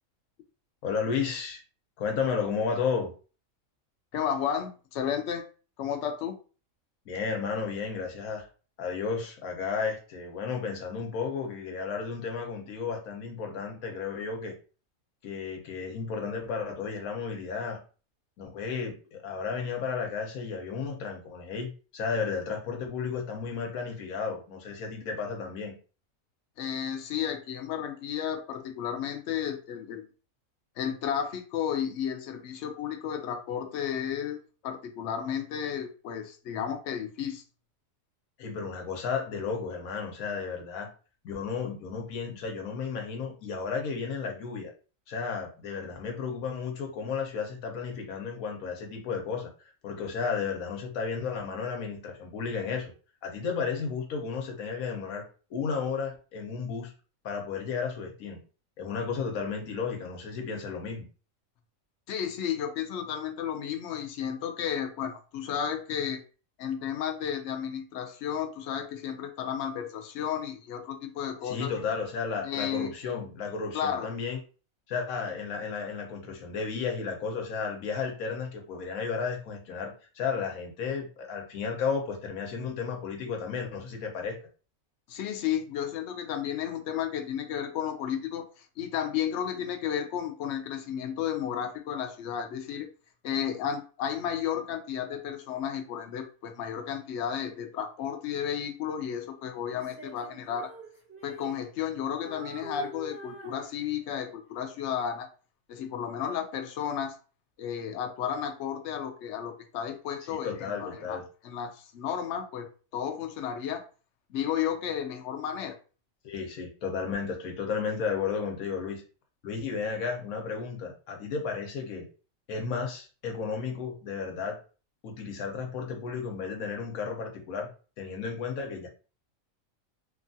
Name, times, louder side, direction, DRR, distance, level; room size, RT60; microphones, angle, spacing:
voice 1, 0.8-1.6 2.0-3.1 7.1-8.5 8.8-14.5 15.2-17.8 18.4-25.7 38.4-40.9 41.2-44.7 45.1-49.5 49.8-52.9 53.2-55.3 55.5-56.9 57.2-58.4 58.8-61.0 71.4-74.4 74.9-84.4 110.2-111.2 116.2-119.0 119.4-122.1 122.5-124.6 125.0-127.7 128.0-128.9, left 5 dB, 90° left, 3 dB, 1.2 m, -33 dB
voice 2, 4.1-5.4 5.8-6.4 26.6-30.1 30.8-37.4 62.1-66.2 66.6-71.7 72.4-72.9 73.7-74.1 85.1-92.9 93.2-100.7 101.2-105.3 105.7-107.2 107.6-112.7 112.9-113.8 114.3-115.8, left 9 dB, 65° left, 6 dB, 0.8 m, -33 dB
Female singing, 99.7-101.9 102.2-104.3, right 1 dB, 20° right, 0.4 m, -46 dB
3.0 x 2.3 x 2.6 m, 0.36 s
omnidirectional pair, 1.4 m